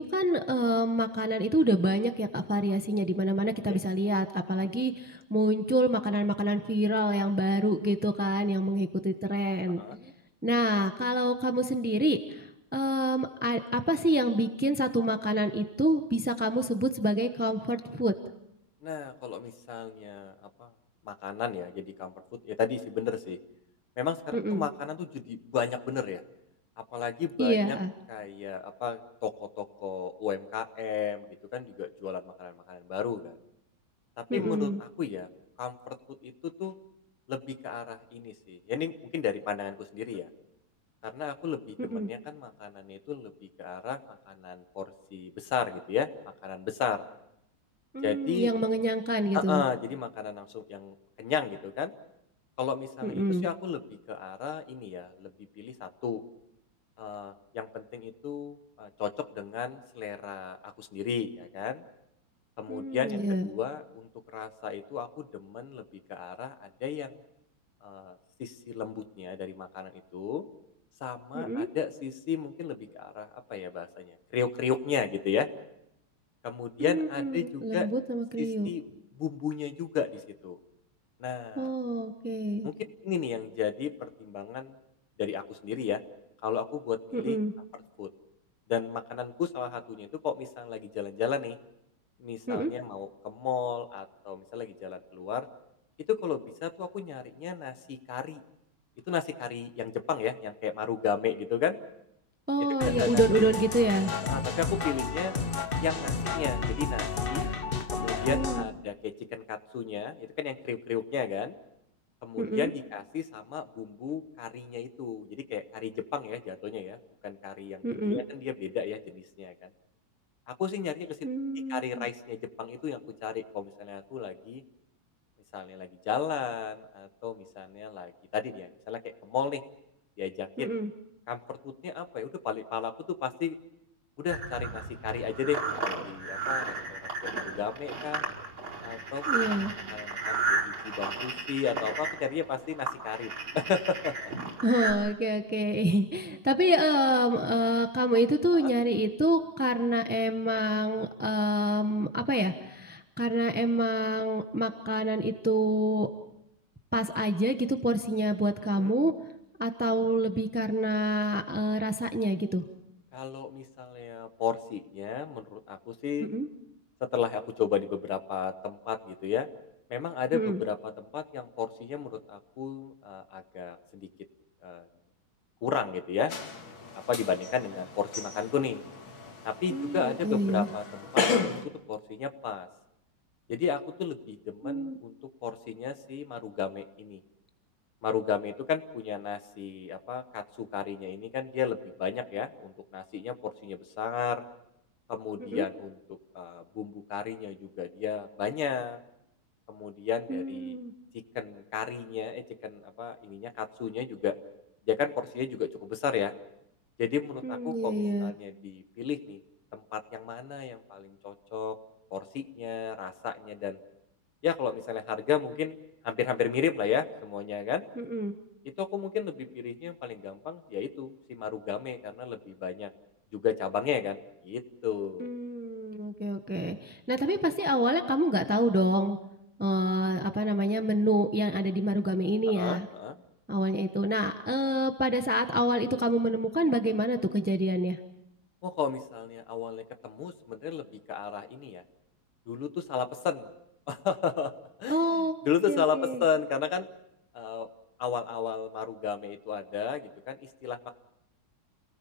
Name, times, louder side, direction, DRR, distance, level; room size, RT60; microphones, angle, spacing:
voice 1, 0.0-10.1 10.4-18.1 24.3-24.7 27.4-27.9 34.3-34.8 41.9-42.1 47.9-49.6 53.0-53.5 62.7-63.5 71.3-71.7 76.8-78.7 81.6-82.7 87.1-87.5 92.5-92.7 102.5-104.1 108.3-108.6 112.4-112.7 117.8-118.2 121.2-122.1 130.6-130.9 139.3-139.7 144.6-156.1 156.9-159.1 159.6-162.6 166.2-166.5 170.3-170.6 179.7-180.6 184.6-185.0 195.4-195.6 200.3-200.9 207.4-208.3 218.0-218.3 225.2-229.2 229.6-232.9 233.5-238.0 244.9-245.4 245.7-246.2, equal, 15° right, 7 dB, 0.4 m, -27 dB
voice 2, 18.8-20.3 20.6-20.7 21.1-22.1 22.4-23.4 24.0-26.2 26.9-27.8 28.1-31.3 31.5-33.4 34.2-35.3 35.6-36.0 36.2-36.3 36.6-36.7 37.3-40.3 41.0-44.0 44.3-46.1 46.4-47.0 48.0-48.5 49.3-51.9 52.6-53.8 54.1-55.3 55.6-56.2 57.0-61.8 62.6-65.8 66.1-67.2 67.8-70.4 71.0-75.5 76.4-77.9 78.4-78.8 79.2-80.6 81.2-81.7 82.6-82.7 83.0-84.8 85.2-86.0 86.4-87.4 88.0-88.1 88.7-91.6 92.2-95.5 96.1-98.4 99.1-101.8 102.8-103.2 104.2-105.3 105.8-107.5 107.9-111.6 112.2-117.0 117.2-119.7 120.6-121.2 121.7-124.6 125.5-129.6 130.2-130.7 131.3-133.6 134.2-138.2 138.8-139.4 139.9-144.3 148.5-148.7 158.7-158.9 163.1-166.3 167.1-169.5 169.9-174.1 174.6-174.9 175.6-176.3 177.1-178.8 179.4-181.5 181.9-182.7 183.5-185.1 185.4-187.2 188.0-194.4 195.1-196.0 196.4-199.0 199.7-200.8 201.4-204.4 204.9-206.3 207.0-209.4 209.7-211.8 212.1-213.8 214.4-215.8 216.0-217.8 218.8-222.9 223.3-225.3 232.5-233.2 238.6-241.8 242.5-243.5 243.9-244.5 244.8-246.9 247.3-247.7 248.0-250.9, left 8 dB, 90° left, 10 dB, 2.0 m, -33 dB
sound 1, 102.8-108.6, left 5 dB, 45° left, 0.8 m, -31 dB
sound 2, 134.3-144.9, right 3 dB, 70° right, 5.6 m, -33 dB
sound 3, 176.3-181.7, left 5 dB, 70° left, 2.6 m, -34 dB
28.0 x 18.5 x 7.1 m, 0.80 s
omnidirectional pair, 2.3 m